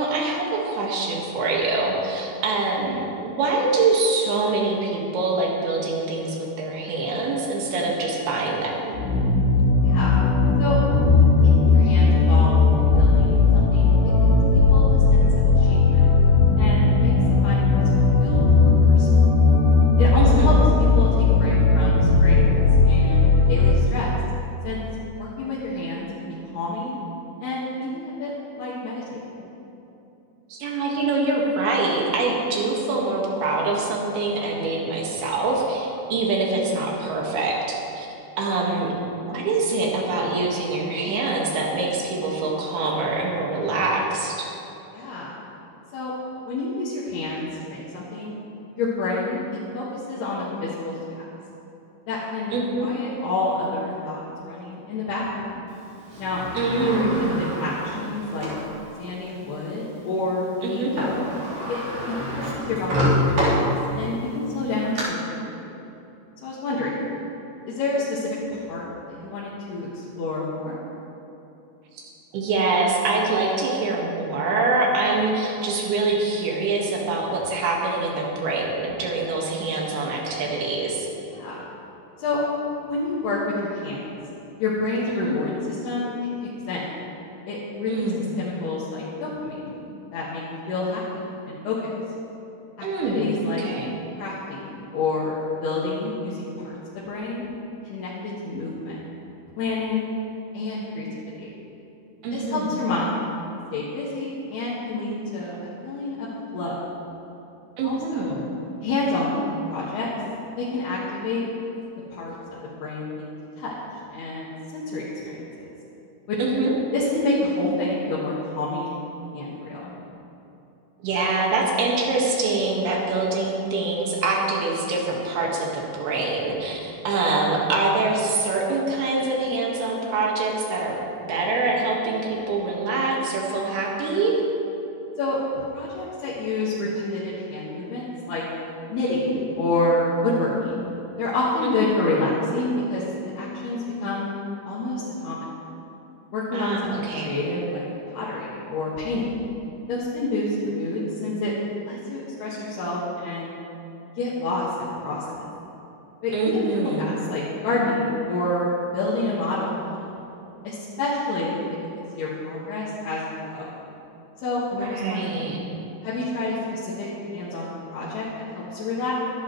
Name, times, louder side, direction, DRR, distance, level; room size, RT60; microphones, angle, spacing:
voice 1, 0.0-9.0 20.2-20.7 30.5-38.1 38.4-44.5 52.5-52.9 56.6-57.6 60.6-60.9 72.0-72.1 72.3-81.1 85.1-85.4 87.9-88.4 92.8-94.0 102.2-102.8 107.8-108.5 116.4-116.7 121.0-131.0 131.3-134.4 139.1-139.4 141.6-141.9 146.5-147.4 156.3-157.2 164.7-165.6, right 3 dB, 80° right, -2 dB, 3.8 m, -25 dB
sound 1, 8.9-23.7, left 4 dB, 55° left, 5.1 m, -17 dB
voice 2, 9.8-10.2 10.6-10.8 11.4-13.9 14.5-16.1 16.6-17.1 17.4-19.3 20.0-20.5 20.9-24.1 24.6-24.8 25.2-27.0 27.4-29.2 44.9-45.3 45.9-46.1 46.5-48.3 48.8-51.2 52.1-52.5 52.8-55.6 56.2-56.4 56.7-58.5 59.0-61.3 61.7-61.8 62.1-63.6 63.9-65.4 66.4-66.9 67.7-70.8 81.3-81.6 82.2-82.4 82.8-84.2 84.6-86.1 86.4-86.8 87.5-89.8 90.1-91.2 91.5-91.9 92.8-93.6 94.2-97.4 97.8-98.1 98.5-99.0 99.6-100.0 100.5-101.1 101.3-101.5 102.3-103.2 103.7-105.6 105.8-106.8 107.8-108.4 108.8-110.1 110.6-111.5 112.1-113.3 113.6-113.7 114.1-115.4 116.3-116.4 116.9-119.0 119.3-119.9 135.2-138.4 138.9-140.8 141.2-143.0 143.4-144.3 144.7-145.5 146.3-147.8 148.1-149.3 149.9-151.5 151.9-153.5 154.2-155.3 156.2-159.7 160.0-160.1 160.7-161.6 162.0-163.8 164.4-165.6 166.0-169.1, left 2 dB, 90° left, -8 dB, 3.8 m, -28 dB
Sliding door, 56.1-58.7 59.3-59.4 60.7-60.8 61.0-64.1 64.6-65.0, equal, 60° right, 5.4 m, -26 dB
24.0 x 11.0 x 3.2 m, 2.9 s
omnidirectional pair, 4.5 m